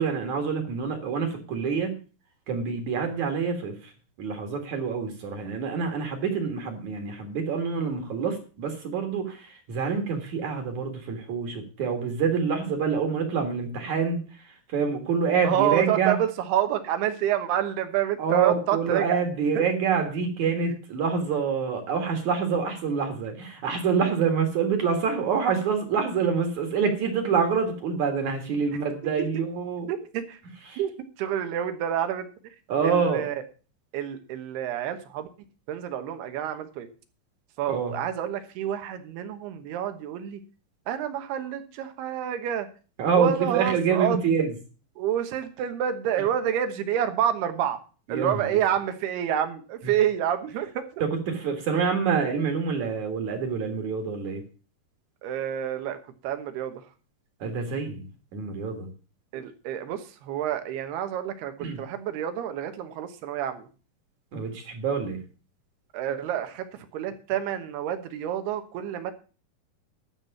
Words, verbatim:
يعني انا عاوز اقول لك من وانا وانا في الكليه كان بي بيعدي عليا في في لحظات حلوه قوي الصراحه. يعني انا انا انا حبيت ان حب يعني حبيت اه ان انا لما خلصت، بس برضو زعلان كان في قعده برضو في الحوش وبتاع، وبالذات اللحظه بقى اللي اول ما نطلع من الامتحان، فاهم، كله قاعد اه تقعد بيراجع. تقابل صحابك، عملت ايه يا معلم، فاهم انت، اه تقعد كله تراجع. قاعد بيراجع، دي كانت لحظه، اوحش لحظه واحسن لحظه. احسن لحظه لما السؤال بيطلع صح، واوحش لحظه لما اسئله كتير تطلع غلط وتقول بعد انا هشيل الماده، ايوه. شغل اليهود ده، انا عارف انت. ال اه ال العيال صحابي بنزل اقول لهم يا جماعه عملتوا ايه، اه فعايز اقول لك في واحد منهم بيقعد يقول لي انا ما حلتش حاجه اه وتلاقيه في وانا الاخر جايب هسقط امتياز. وشلت الماده. الولد ده جايب جي بي اي اربعة من اربعة، اللي يا هو بقى نهار ايه يا اسود. عم، في ايه يا عم، في ايه يا عم. انت كنت في في ثانويه عامه علم علوم ولا ولا ادبي ولا علم رياضه ولا ايه؟ آه لا، كنت علم رياضه. آه، ده زي علم رياضه. ال- آه، بص هو يعني انا عايز اقول لك انا كنت بحب الرياضه لغايه لما خلصت ثانويه عامه. ما بقتش تحبها ولا ايه؟ آه لا، خدت في الكليه ثمان مواد رياضه، كل ماده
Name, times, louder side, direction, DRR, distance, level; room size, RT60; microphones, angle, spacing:
voice 1, 0.0-2.0 2.5-3.9 4.2-16.2 18.2-29.9 30.7-30.8 32.7-33.3 37.7-37.9 43.0-44.5 48.1-48.5 51.0-54.4 57.4-58.1 58.3-58.9 61.6-61.8 64.3-65.2, right 6 dB, 55° right, 5 dB, 2.7 m, -26 dB
voice 2, 15.4-19.2 19.5-19.6 29.2-29.3 29.9-30.4 30.8-30.9 31.2-32.6 32.8-33.4 33.9-35.3 35.7-36.9 37.6-40.4 40.9-42.7 43.1-44.2 45.0-47.8 48.1-50.9 55.2-56.9 59.3-63.7 65.9-69.1, right 10 dB, 80° right, 9 dB, 3.1 m, -28 dB
12.5 x 6.1 x 7.0 m, 0.37 s
omnidirectional pair, 4.7 m